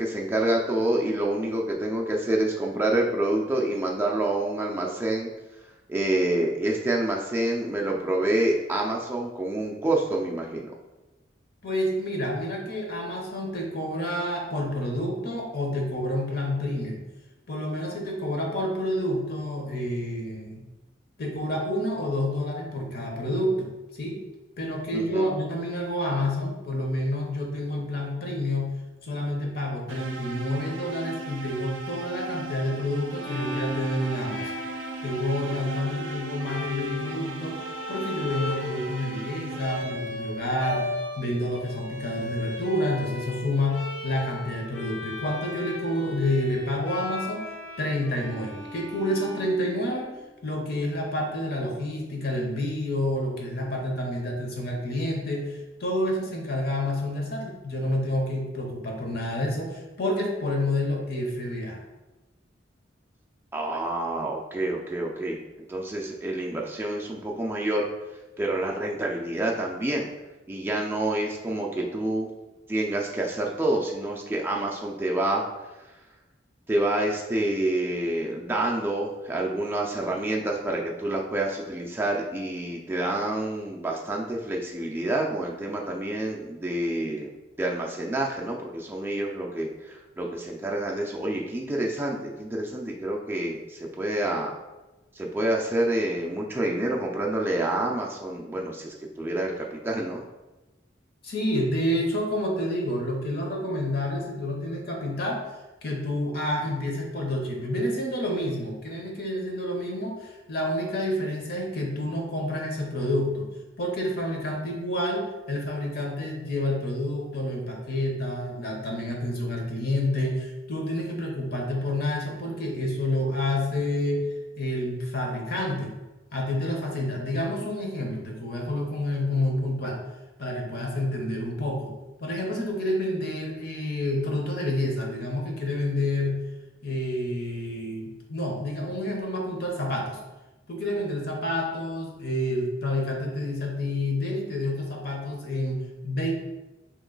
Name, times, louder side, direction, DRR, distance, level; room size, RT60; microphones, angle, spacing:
voice 1, 0.0-5.3 5.9-10.7 24.9-25.3 63.5-65.4 65.7-67.9 68.4-70.1 70.5-72.3 72.7-75.4 76.7-87.3 87.6-94.6 95.2-100.2, right 1 dB, 10° right, -1 dB, 0.3 m, -27 dB
voice 2, 11.6-17.0 17.5-20.6 21.2-24.2 24.6-28.7 29.0-34.5 35.0-37.6 37.9-40.9 41.1-47.4 47.8-50.1 50.4-61.8 101.2-105.5 105.8-113.5 113.8-124.3 124.6-125.9 126.3-130.0 130.4-131.9 132.2-136.4 136.8-140.2 140.7-146.3, left 1 dB, 55° left, 0 dB, 0.8 m, -29 dB
sound 1, 29.9-40.2, right 3 dB, 80° right, 0.4 m, -38 dB
Bowed string instrument, 33.2-50.1, left 2 dB, 90° left, 0.8 m, -37 dB
3.0 x 2.9 x 3.8 m, 1.1 s
head